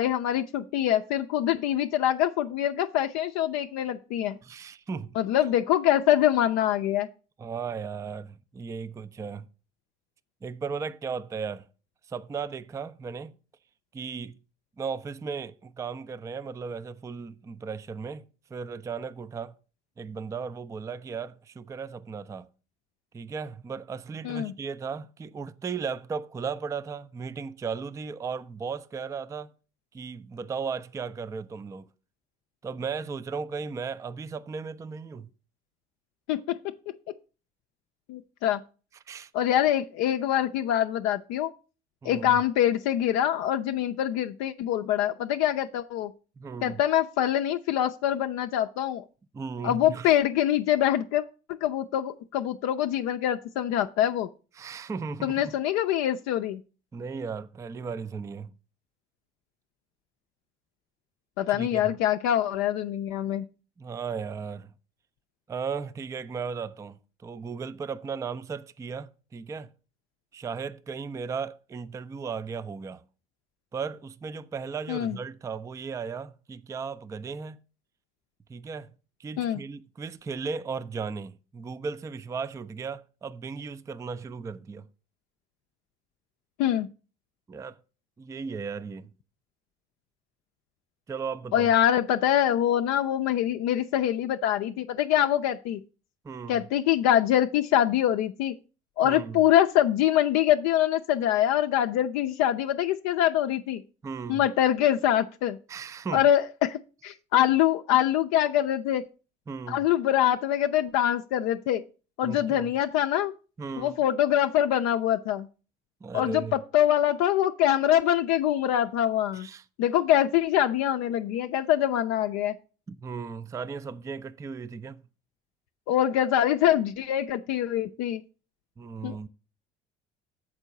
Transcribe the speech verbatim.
भाई हमारी छुट्टी है, फिर खुद टीवी चलाकर फुटवियर का फैशन शो देखने लगती है। मतलब देखो कैसा जमाना आ गया है। हाँ यार, यही कुछ है। एक बार पता है क्या होता है यार, सपना देखा मैंने कि मैं ऑफिस में काम कर रहे हैं, मतलब ऐसे फुल प्रेशर में। फिर अचानक उठा एक बंदा और वो बोला कि यार शुक्र है सपना था। ठीक है, पर असली हम्म। ट्विस्ट ये था कि उठते ही लैपटॉप खुला पड़ा था, मीटिंग चालू थी और बॉस कह रहा था कि बताओ आज क्या कर रहे हो तुम लोग। तब मैं सोच रहा हूँ कहीं मैं अभी सपने में तो नहीं हूँ। अच्छा। और यार एक एक बार की बात बताती हूँ। एक हम्म। आम पेड़ से गिरा और जमीन पर गिरते ही बोल पड़ा, पता क्या कहता है वो? हम्म। कहता है मैं फल नहीं फिलोसफर बनना चाहता हूँ। अब वो हम्म। पेड़ के नीचे बैठकर कबूतरों को कबूतरों को जीवन के अर्थ समझाता है वो। तुमने सुनी कभी ये स्टोरी? नहीं यार, पहली बार ही सुनी है। पता नहीं ठीक है। यार क्या क्या हो रहा है दुनिया में। हाँ यार। हाँ ठीक है, एक मैं बताता हूँ। तो गूगल पर अपना नाम सर्च किया, ठीक है। शायद कहीं मेरा इंटरव्यू आ गया होगा, पर उसमें जो पहला जो हम्म। रिजल्ट था वो ये आया कि क्या आप गधे हैं। ठीक है। किज हम्म। खेल क्विज खेलें और जानें। गूगल से विश्वास उठ गया, अब बिंग यूज करना शुरू कर दिया। हम्म। यार यही है यार ये। चलो आप और बताओ। यार पता है वो ना, वो मेरी मेरी सहेली बता रही थी, पता है क्या वो कहती? हम्म। कहती कि गाजर की शादी हो रही थी और हम्म। पूरा सब्जी मंडी कहती उन्होंने सजाया, और गाजर की शादी पता है किसके साथ हो रही थी? हम्म। मटर के साथ। और आलू आलू क्या कर रहे थे? हम्म। आलू बारात में कहते डांस कर रहे थे। और जो अच्छा। धनिया था ना, वो हम्म। फोटोग्राफर बना हुआ था। और जो अरे। पत्तों वाला था वो कैमरा बन के घूम रहा था वहां। देखो कैसी शादियां होने लगी हैं, कैसा जमाना आ गया है। हम्म, सारी सब्जियां इकट्ठी हुई थी क्या? और क्या, सारी सब्जियां इकट्ठी हुई थी। हम्म।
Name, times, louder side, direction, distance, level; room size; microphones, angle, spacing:
voice 1, 0.0-4.4 5.2-7.1 24.2-24.5 36.3-36.6 38.1-38.6 39.3-41.5 42.0-46.1 46.6-49.0 49.6-51.2 51.6-54.3 55.2-56.6 61.4-63.4 74.9-75.2 79.4-79.6 86.6-86.9 91.5-95.8 96.5-98.6 99.0-103.8 104.3-105.6 106.1-109.0 109.7-111.8 112.2-113.3 113.8-115.5 116.1-119.5 119.8-122.5 125.9-128.2 129.0-129.2, left 11 dB, 55° left, 0.5 m, -24 dB
voice 2, 4.4-5.1 7.4-9.5 10.4-11.7 12.1-13.3 13.9-14.4 14.8-18.2 18.5-19.5 20.0-22.5 23.1-29.5 29.9-31.9 32.6-35.3 39.1-39.3 42.0-42.4 46.4-46.8 49.3-50.1 54.6-55.6 56.9-58.5 61.5-62.0 63.8-64.7 65.5-69.7 70.3-73.0 73.7-77.6 78.5-78.9 79.2-84.9 87.5-87.8 88.2-89.1 91.1-91.7 96.2-96.6 99.0-99.4 104.0-104.4 105.7-106.3 109.5-109.9 112.2-112.7 113.6-114.0 116.0-116.6 119.3-119.6 122.9-125.0 128.8-129.3, right 5 dB, 10° right, 0.3 m, -36 dB
7.3 x 4.5 x 5.8 m
figure-of-eight pair, 55°, 32 cm